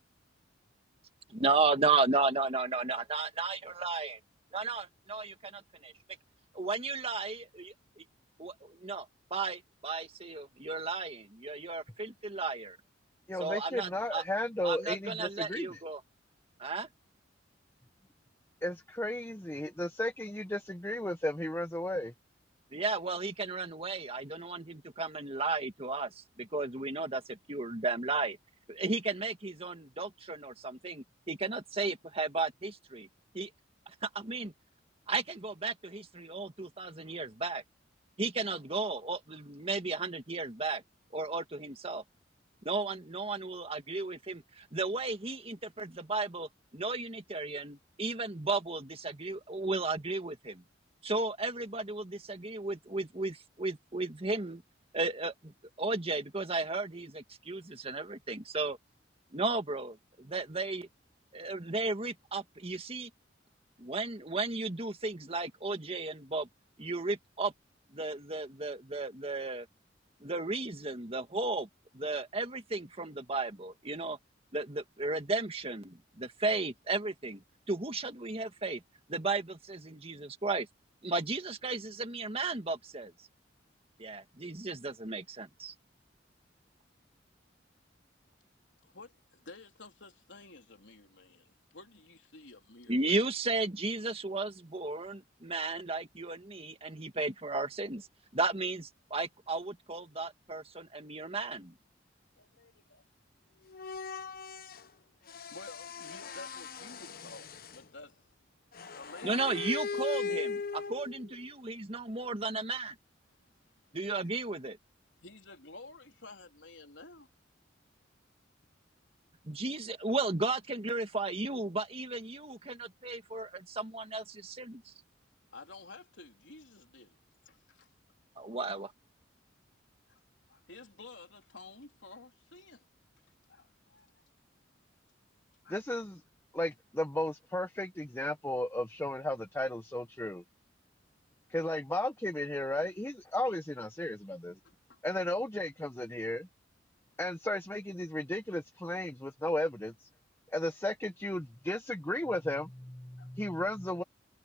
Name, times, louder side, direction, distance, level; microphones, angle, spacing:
voice 1, 1.3-4.2 4.5-5.3 6.5-7.7 8.4-12.8 13.4-14.2 14.6-16.0 16.6-16.9 22.7-28.4 28.7-33.1 33.3-33.5 33.9-34.5 35.1-37.6 38.2-40.8 41.1-42.0 42.6-50.6 51.0-54.6 54.9-58.8 59.3-60.9 61.3-63.1 63.8-66.5 66.8-67.5 67.9-69.7 70.2-71.7 71.9-74.2 74.5-77.4 77.7-78.8 79.1-80.7 81.0-83.1 84.0-85.7 92.9-98.1 98.3-101.7 109.2-112.9 113.9-114.8 119.5-124.9 128.4-128.9, right 3 dB, 30° right, 1.7 m, -34 dB
voice 2, 13.3-15.8 18.6-22.1 135.7-136.2 136.5-140.4 141.5-144.6 145.0-146.5 147.2-150.1 150.5-154.0, left 1 dB, 15° left, 1.1 m, -34 dB
voice 3, 88.8-93.2 102.4-103.0 105.5-108.3 108.9-109.6 113.3-113.5 113.7-113.8 115.2-117.3 125.5-127.2 127.5-127.9 130.1-130.2 130.5-132.9 133.5-134.1 135.6-135.8 143.4-143.5 144.6-145.0 153.2-153.3, left 3 dB, 85° left, 3.9 m, -52 dB
sound 1, 103.7-104.9 105.3-107.8 108.7-111.4, left 5 dB, 50° left, 1.1 m, -39 dB
head